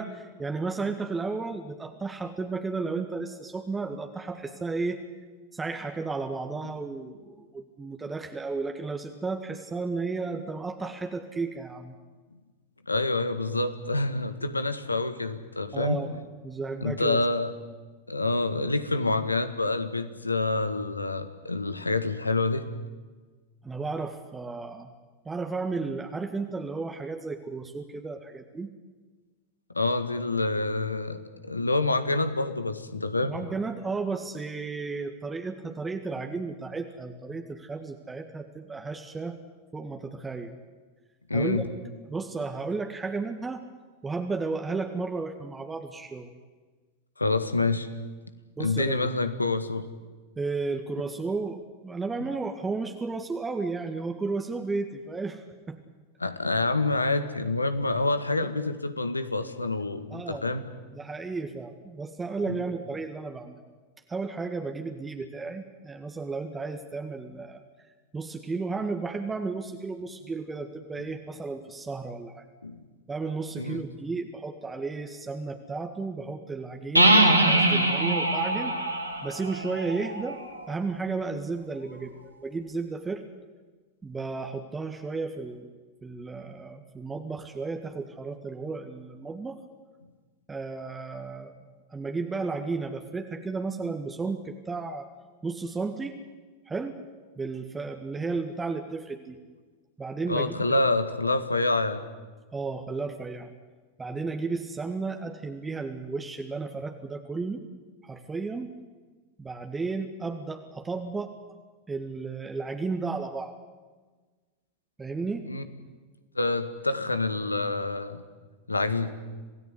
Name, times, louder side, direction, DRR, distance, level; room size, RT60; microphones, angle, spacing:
voice 1, 0.0-5.0 5.5-11.9 15.7-16.1 16.4-17.2 23.6-24.9 25.3-28.7 33.2-39.4 39.7-40.6 41.3-41.8 42.1-43.6 44.0-46.3 48.6-49.1 50.4-55.8 60.1-60.5 60.9-63.6 64.1-67.6 68.1-72.5 73.1-78.8 79.2-80.4 80.7-82.1 82.4-83.2 84.0-85.7 86.0-89.6 90.5-91.5 91.9-95.1 95.4-96.2 96.7-97.0 97.4-99.4 100.0-100.8 102.5-103.5 104.0-107.6 108.0-108.7 109.4-111.3 111.9-113.6 115.0-115.5, right 4 dB, 15° right, 5 dB, 1.8 m, -33 dB
voice 2, 12.9-16.0 16.8-17.5 18.1-22.6 29.7-31.2 31.4-33.3 41.3-41.7 47.2-47.9 48.6-49.9 56.2-60.6 62.5-62.6 72.6-72.8 73.6-73.8 100.3-102.0 115.5-115.6 116.4-118.2 118.7-119.1, left 2 dB, 80° left, 10 dB, 1.8 m, -27 dB
sound 1, 76.9-80.6, right 1 dB, 90° right, 3.4 m, -23 dB
27.0 x 17.5 x 9.9 m, 1.4 s
figure-of-eight pair, 90°, 0 cm